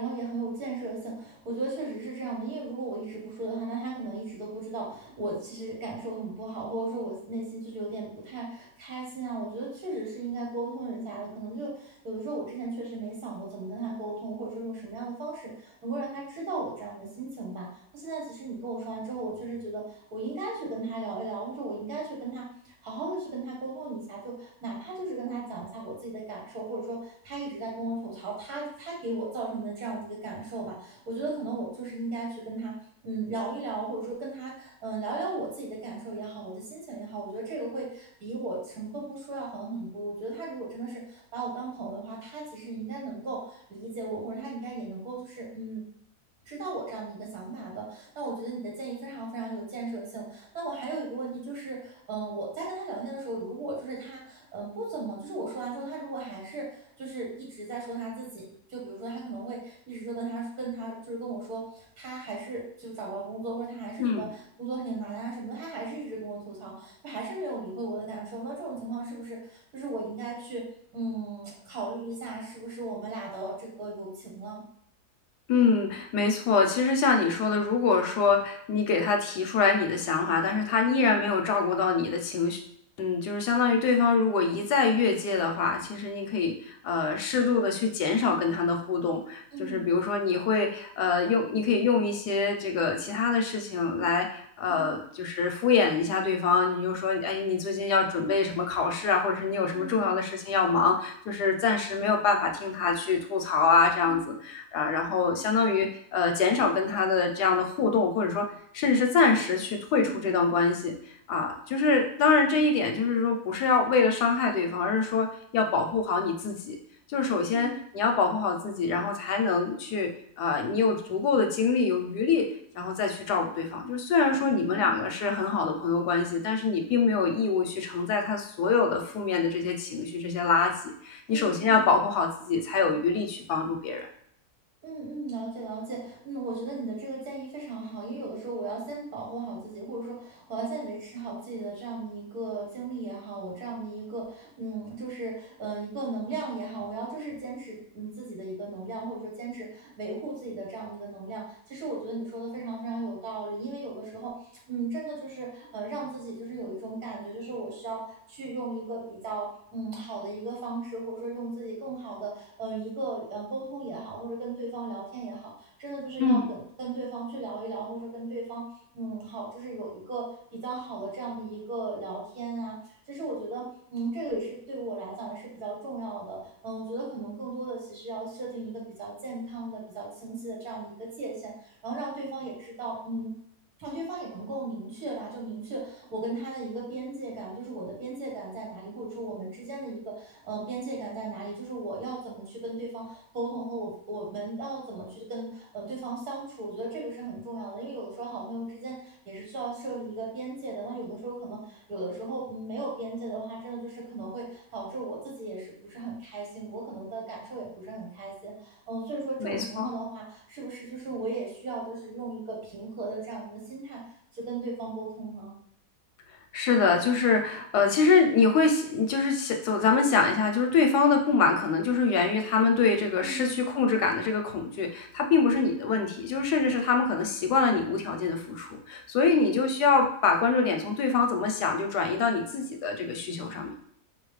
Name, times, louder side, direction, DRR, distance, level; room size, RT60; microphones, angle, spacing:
voice 1, 0.0-32.7 33.0-45.8 46.4-70.6 70.9-74.6 80.8-81.1 89.5-89.8 94.7-94.9 99.7-100.1 104.0-104.3 109.9-110.2 117.5-117.9 124.7-125.0 131.3-131.9 134.8-154.3 154.7-168.6 168.9-183.3 183.8-214.0 214.3-215.5 223.2-223.5 229.3-229.6, right 3 dB, 70° right, -3 dB, 1.8 m, -36 dB
voice 2, 75.5-82.6 83.0-108.5 108.7-110.9 111.3-115.3 115.5-116.8 117.1-122.5 122.7-134.1 166.2-166.5 209.4-209.9 216.5-233.7, left 5 dB, 90° left, 4 dB, 1.3 m, -25 dB
4.0 x 3.2 x 3.1 m, 0.67 s
omnidirectional pair, 1.7 m